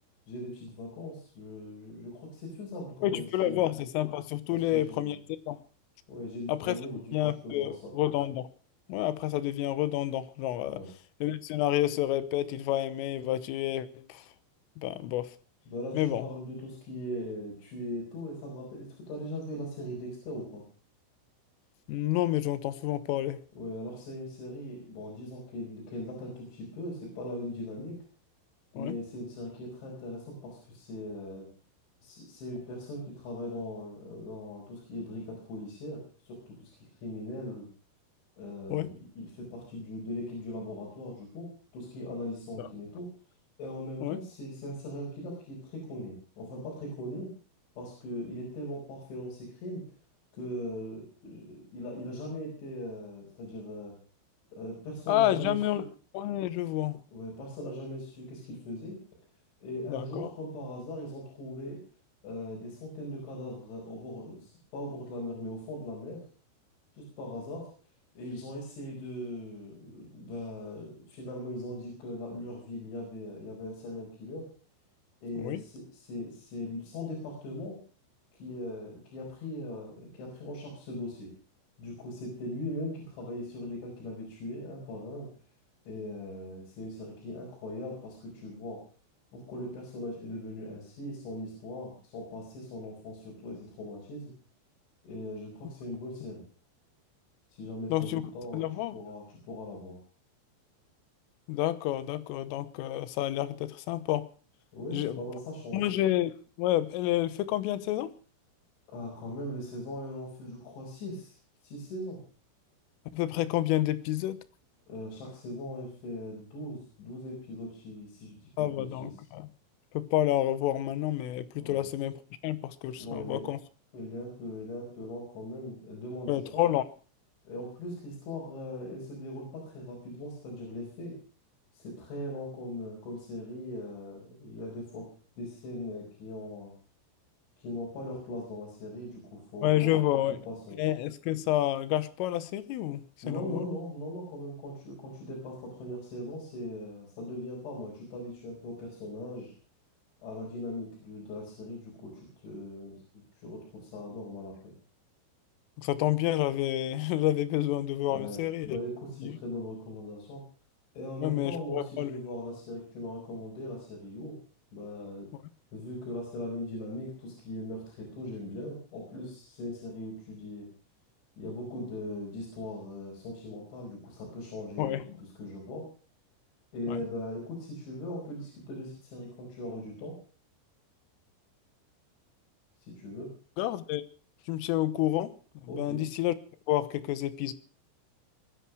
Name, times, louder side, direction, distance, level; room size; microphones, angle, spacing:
voice 1, 0.3-3.6 4.5-5.2 6.1-7.9 10.6-10.9 15.7-20.6 23.5-28.0 28.7-31.5 32.0-37.7 38.4-41.5 41.7-43.1 43.6-47.3 47.8-49.8 50.3-53.9 54.5-55.9 57.1-59.0 59.6-61.8 62.2-66.2 66.9-67.7 68.2-74.5 75.2-77.8 78.3-81.3 81.8-85.3 85.9-88.8 89.3-94.3 95.0-96.4 97.5-98.7 98.9-100.0 104.7-105.9 108.9-111.4 111.6-112.2 114.9-119.1 121.6-121.8 122.9-123.5 123.9-126.7 127.5-131.2 131.7-135.1 135.4-136.7 137.6-140.8 143.2-149.5 150.2-153.0 153.4-154.7 158.1-160.4 161.0-164.4 164.7-165.3 165.7-170.7 171.4-175.9 176.7-180.2 182.8-183.3 185.7-186.0, left 1 dB, 65° left, 7.4 m, -40 dB
voice 2, 3.0-5.2 5.5-5.6 6.5-6.8 7.1-8.5 8.9-10.8 11.2-14.2 14.8-15.3 16.0-16.2 21.9-23.4 28.8-28.9 38.7-38.9 42.6-42.7 44.0-44.2 55.1-55.9 56.2-57.0 59.9-60.3 75.4-75.6 97.9-98.2 98.5-99.0 101.5-104.3 104.9-105.2 105.7-106.3 106.6-108.1 113.1-114.4 118.6-119.5 120.0-123.6 126.3-126.8 139.6-140.4 140.8-143.7 155.8-158.8 159.2-159.3 161.2-162.1 174.8-175.0 176.9-177.0 183.6-184.0 184.5-185.3 185.8-186.3 186.7-187.5, left 14 dB, 85° left, 3.6 m, -29 dB
21.5 x 10.5 x 6.2 m
omnidirectional pair, 5.8 m